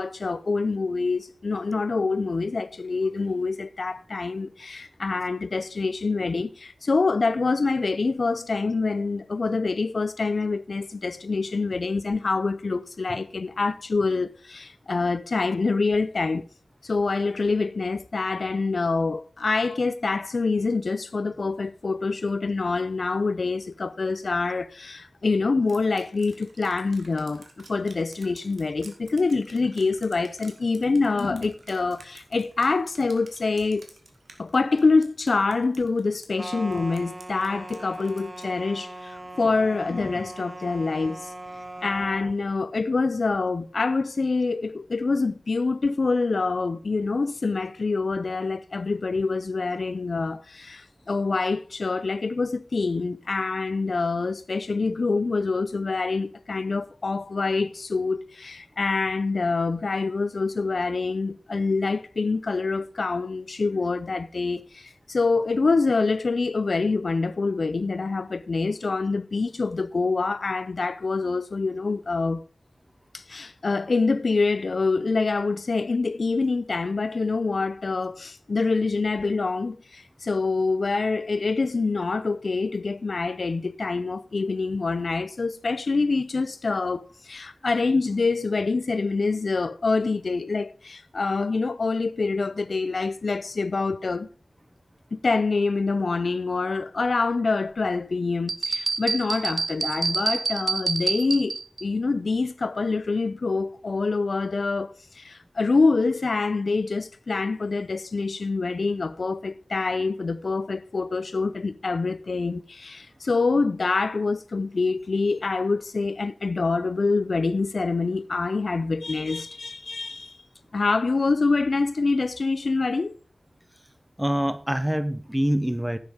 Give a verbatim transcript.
watch uh, old movies, not not the old movies, actually the movies at that time, and the Destination Wedding. So that was my very first time, when for the very first time I witnessed Destination Weddings and how it looks like in actual uh, time, in real time. So I literally witnessed that, and uh, I guess that's the reason, just for the perfect photo shoot and all. Nowadays, couples are, you know, more likely to plan uh, for the destination weddings, because it literally gives the vibes, and even uh, it uh, it adds, I would say, a particular charm to the special moments that the couple would cherish for the rest of their lives. And uh, it was, uh, I would say, it, it was a beautiful, uh, you know, symmetry over there. Like everybody was wearing uh, a white shirt, like it was a theme. And uh, especially groom was also wearing a kind of off-white suit, and uh, bride was also wearing a light pink color of gown she wore that day. So it was uh, literally a very wonderful wedding that I have witnessed on the beach of the Goa, and that was also, you know, uh, uh, in the period, uh, like I would say, in the evening time. But you know what, uh, the religion I belong, so where it, it is not okay to get married at the time of evening or night. So especially we just uh, arrange this wedding ceremonies uh, early day, like uh, you know, early period of the day, like let's say about uh, ten a m in the morning, or around uh, twelve p m, but not after that. But uh, they, you know, these couple literally broke all over the rules, and they just planned for their destination wedding a perfect time for the perfect photo shoot and everything. So that was completely, I would say, an adorable wedding ceremony I had witnessed. Have you also witnessed any destination wedding? Uh, I have been invited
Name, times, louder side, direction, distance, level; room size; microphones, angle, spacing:
voice 1, 0.0-16.5 16.8-33.8 34.4-41.3 41.8-72.4 73.1-94.3 95.1-120.4 120.7-123.2, left 3 dB, 65° left, 0.4 m, -26 dB
Drip, 25.7-38.6, right 3 dB, 85° right, 1.8 m, -51 dB
sound 1, 36.4-42.3, right 1 dB, 25° right, 0.9 m, -39 dB
sound 2, 98.5-101.8, right 4 dB, 70° right, 0.7 m, -27 dB
voice 2, 124.2-126.0, equal, 10° right, 0.8 m, -25 dB
10.5 x 7.5 x 5.0 m
wide cardioid pair, 90°, 0 cm